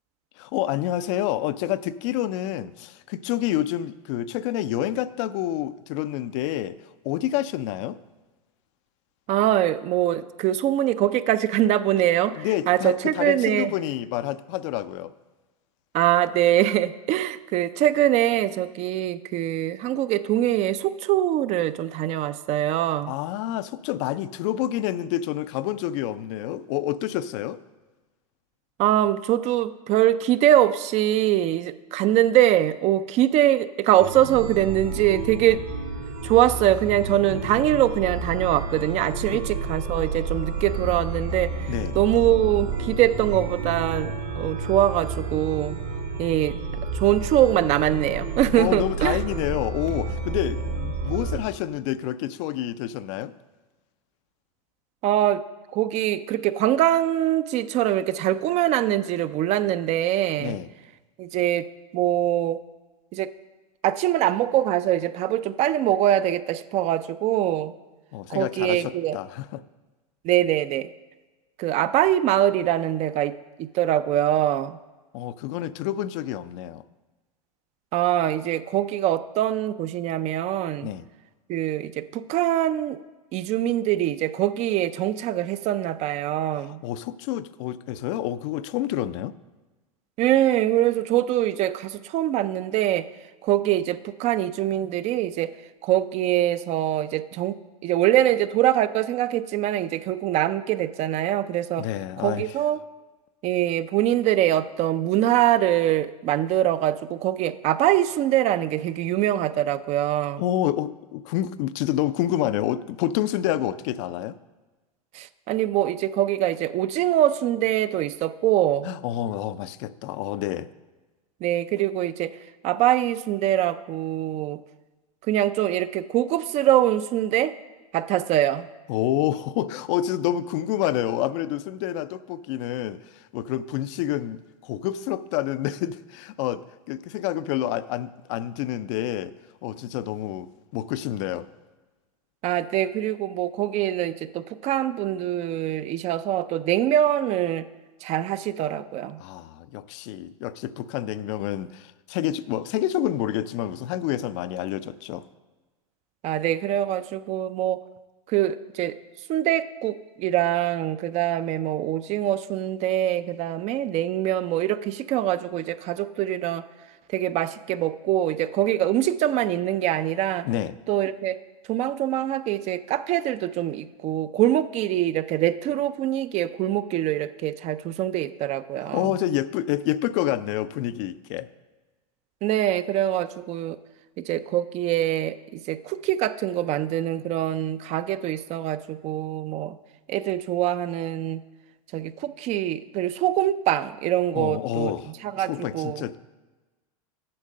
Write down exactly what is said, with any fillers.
어, 안녕하세요. 어, 제가 듣기로는 그쪽이 요즘 그 최근에 여행 갔다고 들었는데 어디 가셨나요? 아, 뭐, 그 소문이 거기까지 갔나 보네요. 네, 아, 저 다, 그 다른 최근에, 친구분이 말하더라고요. 아, 네. 그, 최근에 저기, 그, 한국의 동해에 속초를 좀 다녀왔어요. 아, 속초 많이 들어보긴 했는데 저는 가본 적이 없네요. 어, 어떠셨어요? 아, 저도 별 기대 없이 이제 갔는데, 어, 기대가 없어서 그랬는지 되게 좋았어요. 그냥 저는 당일로 그냥 다녀왔거든요. 아침 일찍 가서 이제 좀 늦게 돌아왔는데, 네. 너무 기대했던 것보다 어, 좋아가지고, 예, 좋은 추억만 남았네요. 어, 너무 다행이네요. 오, 근데 무엇을 하셨는데 그렇게 추억이 되셨나요? 아, 거기 그렇게 관광지처럼 이렇게 잘 꾸며놨는지를 몰랐는데, 네. 이제 뭐, 이제 아침은 안 먹고 가서 이제 밥을 좀 빨리 먹어야 되겠다 싶어가지고, 어, 생각 거기에 그, 잘하셨다. 네네네. 그 아바이 마을이라는 데가 있, 더라고요. 어, 그거는 들어본 적이 없네요. 아, 이제 거기가 어떤 곳이냐면, 네. 그 이제 북한 이주민들이 이제 거기에 정착을 했었나 봐요. 어, 속초에서요? 어, 그거 처음 들었네요. 예, 그래서 저도 이제 가서 처음 봤는데, 거기에 이제 북한 이주민들이 이제 거기에서 이제 정, 이제 원래는 이제 돌아갈 걸 생각했지만 이제 결국 남게 됐잖아요. 그래서 네, 아이, 거기서 예, 본인들의 어떤 문화를 만들어가지고 거기 아바이 순대라는 게 되게 어, 유명하더라고요. 어, 궁, 진짜 너무 궁금하네요. 어, 보통 순대하고 어떻게 달라요? 아니 뭐 이제 거기가 이제 오징어 순대도 있었고, 어, 어, 맛있겠다. 어, 네. 네, 그리고 이제 아바이 순대라고 그냥 좀 이렇게 고급스러운 순대 같았어요. 오, 어, 진짜 너무 궁금하네요. 아무래도 순대나 떡볶이는 뭐 그런 분식은 고급스럽다는 어, 그, 그 생각은 별로 안, 안, 안 드는데, 어, 진짜 너무 먹고 싶네요. 아, 네, 그리고 뭐 거기는 이제 또 북한 분들이셔서 또 냉면을 잘 하시더라고요. 아, 역시, 역시 북한 냉면은 세계, 뭐, 세계적으로는 모르겠지만 우선 한국에서 많이 알려졌죠. 아, 네, 그래가지고 뭐 그 이제 순댓국이랑 그다음에 뭐 오징어 순대 그다음에 냉면 뭐 이렇게 시켜가지고 이제 가족들이랑 되게 맛있게 먹고 이제 거기가 음식점만 있는 게 아니라 네. 또 이렇게 조망조망하게 이제 카페들도 좀 있고 골목길이 이렇게 레트로 분위기의 골목길로 이렇게 잘 조성돼 있더라고요. 어, 저 예쁠, 예- 예쁠 것 같네요. 분위기 있게. 네, 그래가지고 이제 거기에 이제 쿠키 같은 거 만드는 그런 가게도 있어가지고 뭐 애들 좋아하는 저기 쿠키 그리고 소금빵 이런 어, 것도 좀 어, 소금빵 진짜 사가지고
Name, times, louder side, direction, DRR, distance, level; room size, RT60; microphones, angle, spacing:
voice 1, 0.4-6.8 7.0-8.0 12.4-15.1 23.1-27.6 37.3-37.8 39.3-39.4 41.7-42.0 48.6-53.3 60.4-60.7 68.1-69.6 75.1-76.8 80.8-81.0 86.6-89.4 101.8-102.5 110.4-114.4 118.8-120.7 128.9-139.3 139.6-141.5 149.2-155.2 170.4-170.8 178.9-181.5 194.3-196.2, left 13 dB, 55° left, 15 dB, 0.4 m, -28 dB
voice 2, 9.3-13.7 15.9-23.1 28.8-35.6 36.2-45.8 46.2-46.6 46.9-49.2 55.0-55.4 55.7-60.6 61.2-61.7 61.9-62.6 63.1-63.3 63.8-67.7 68.3-69.2 70.2-70.9 71.6-74.8 77.9-80.9 81.5-83.0 83.3-86.8 90.2-93.1 93.4-95.5 95.8-97.6 97.8-101.9 102.2-102.8 103.4-110.4 115.1-118.9 121.4-122.4 122.6-124.6 125.3-127.5 127.9-128.7 142.4-147.7 148.0-149.2 156.2-157.8 158.3-159.0 159.3-166.7 167.1-170.5 170.9-171.4 171.7-179.1 182.4-183.8 184.2-189.8 190.1-191.4 191.9-194.9 195.2-196.2, right 13 dB, 35° right, 14 dB, 0.4 m, -23 dB
Chime, 33.9-51.4, right 4 dB, 70° right, 3.1 m, -31 dB
8.6 x 6.3 x 6.5 m, 1.2 s
hypercardioid pair, 110°, 19 cm